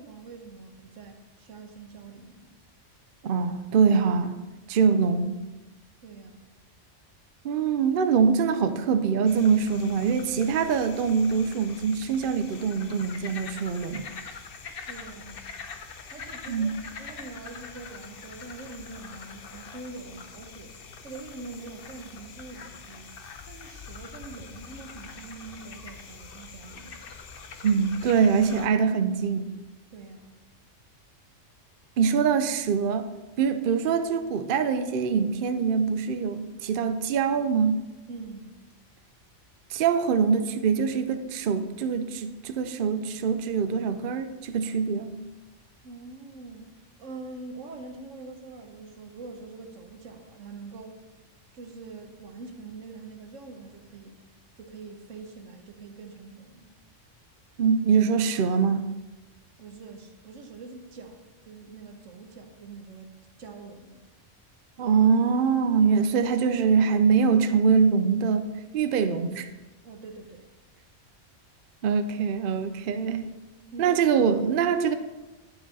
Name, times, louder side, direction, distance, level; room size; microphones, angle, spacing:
voice 1, 0.0-2.5 6.0-6.4 14.8-15.4 16.1-16.7 17.0-20.7 21.0-23.1 23.5-27.1 29.9-30.3 32.0-32.2 32.4-32.6 38.1-38.6 45.8-46.7 47.0-51.0 51.5-54.2 54.6-56.7 59.6-64.0 69.8-70.4 73.7-74.0, right 3 dB, 85° right, 1.3 m, -44 dB
voice 2, 3.2-4.4 4.7-5.4 7.4-14.1 16.5-16.7 27.6-29.5 32.0-33.1 33.4-37.9 39.7-45.2 57.6-58.9 64.8-69.5 71.8-73.3 73.8-74.9, right 6 dB, 55° right, 0.7 m, -24 dB
sound 1, 9.3-28.7, left 5 dB, 55° left, 0.9 m, -44 dB
9.9 x 6.2 x 4.1 m
omnidirectional pair, 1.3 m